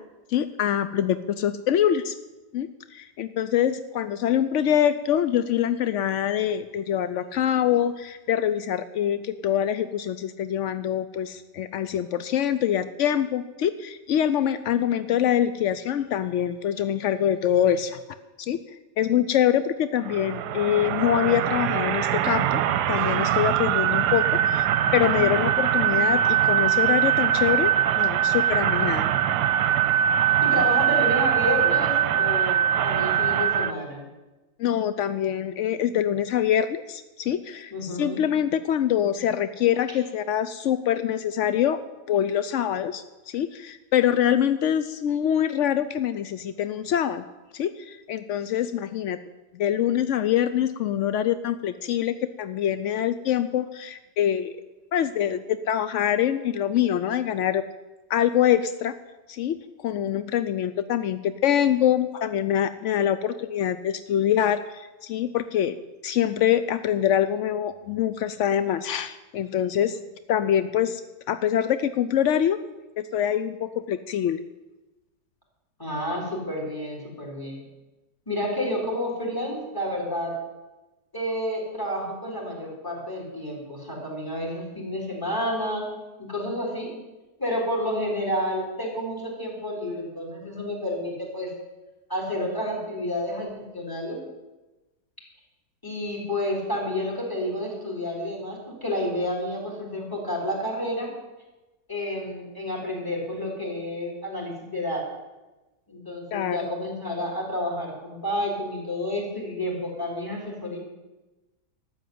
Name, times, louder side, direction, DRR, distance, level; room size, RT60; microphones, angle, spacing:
voice 1, 0.3-2.1 2.5-18.0 18.4-18.6 19.0-22.6 22.9-27.7 28.0-29.1 34.6-41.8 42.1-47.2 47.5-49.2 49.5-54.6 54.9-57.6 58.1-58.9 59.3-59.6 59.8-65.8 66.0-70.0 70.3-71.0 71.3-72.6 73.0-74.4 106.3-106.6, left 10 dB, 75° left, 12 dB, 0.6 m, -24 dB
sound 1, 20.0-33.7, right 11 dB, 75° right, 1.2 m, -22 dB
voice 2, 30.4-34.0 37.7-38.3 75.8-77.6 78.3-80.3 81.1-85.9 86.2-86.9 87.4-91.5 92.1-94.2 95.8-101.1 101.9-105.0 105.9-110.8, equal, 10° left, 0 dB, 3.8 m, -30 dB
13.0 x 7.7 x 9.3 m, 1.1 s
omnidirectional pair, 1.9 m